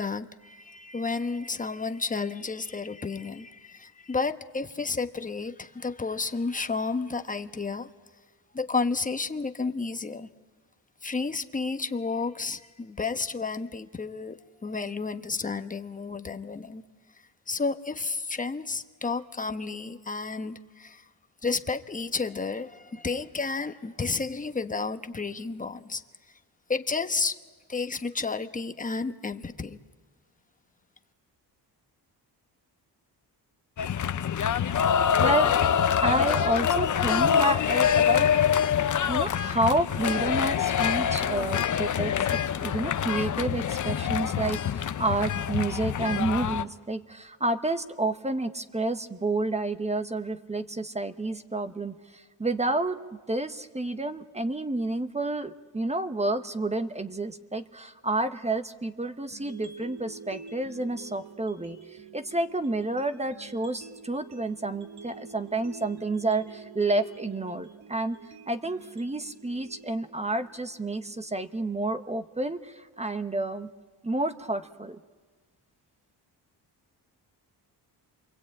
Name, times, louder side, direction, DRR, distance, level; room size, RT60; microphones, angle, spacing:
voice 1, 0.0-7.9 8.5-10.3 11.0-16.8 17.5-21.0 21.4-26.0 26.7-27.4 27.7-29.8, left 4 dB, 20° left, 8 dB, 1.1 m, -31 dB
sound 1, 33.8-46.6, left 8 dB, 45° left, 0.8 m, -25 dB
voice 2, 35.2-35.7 36.0-38.8 39.1-53.0 53.3-73.7 74.0-75.0, right 2 dB, 15° right, 10 dB, 1.1 m, -30 dB
sound 2, 59.3-71.3, right 5 dB, 70° right, 2.8 m, -47 dB
28.0 x 23.0 x 8.7 m, 1.4 s
cardioid pair, 100°, 41 cm